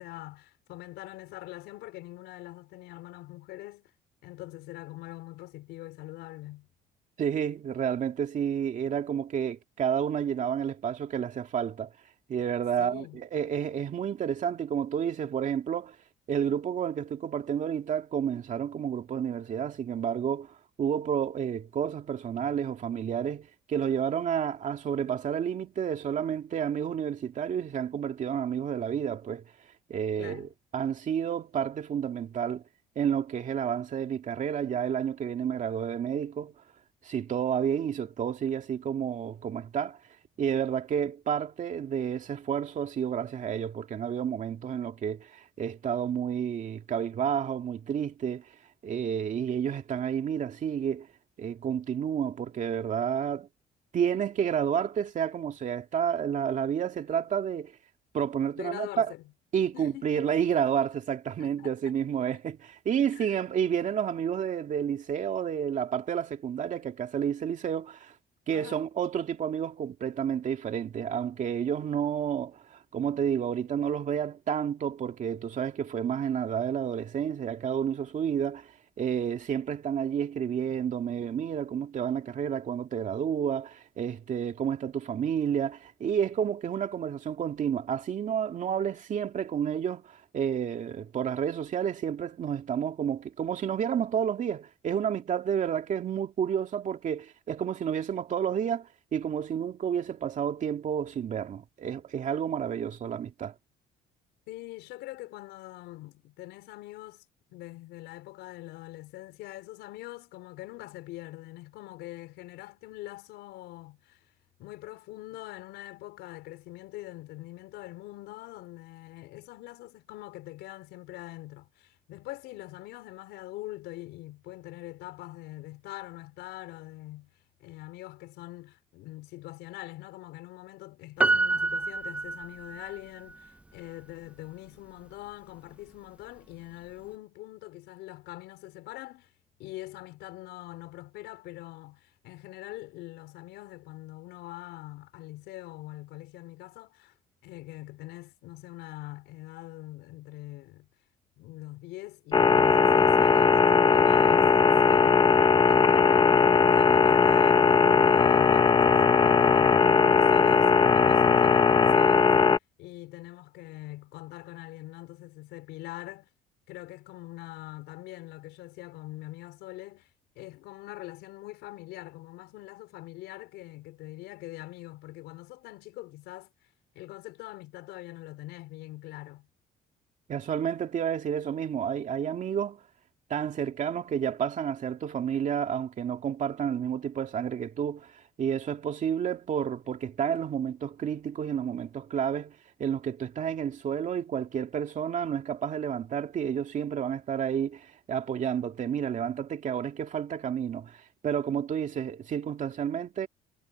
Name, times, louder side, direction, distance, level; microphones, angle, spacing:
voice 1, 0.0-3.8 4.2-6.7 12.8-13.2 30.2-30.5 58.6-59.2 59.7-60.3 61.4-61.5 63.2-63.5 68.5-68.8 104.5-107.2 107.5-114.2 114.6-127.3 127.6-139.3 139.6-147.1 147.4-150.9 151.4-155.2 155.7-162.4 162.8-166.3 166.7-170.1 170.4-176.5 177.0-179.5, left 18 dB, 90° left, 5.3 m, -43 dB
voice 2, 7.2-11.9 12.3-16.0 16.3-29.4 29.9-32.6 33.0-36.5 37.0-40.0 40.4-48.4 48.8-51.1 51.4-53.5 53.9-57.7 58.1-59.1 59.5-68.1 68.5-78.7 79.0-103.5 180.3-182.8 183.3-203.3, right 8 dB, 50° right, 2.4 m, -30 dB
Piano, 131.2-133.0 133.3-133.4, right 2 dB, 10° right, 1.0 m, -27 dB
sound 1, 152.3-162.6, left 5 dB, 30° left, 1.3 m, -19 dB
cardioid pair, 110°, 17 cm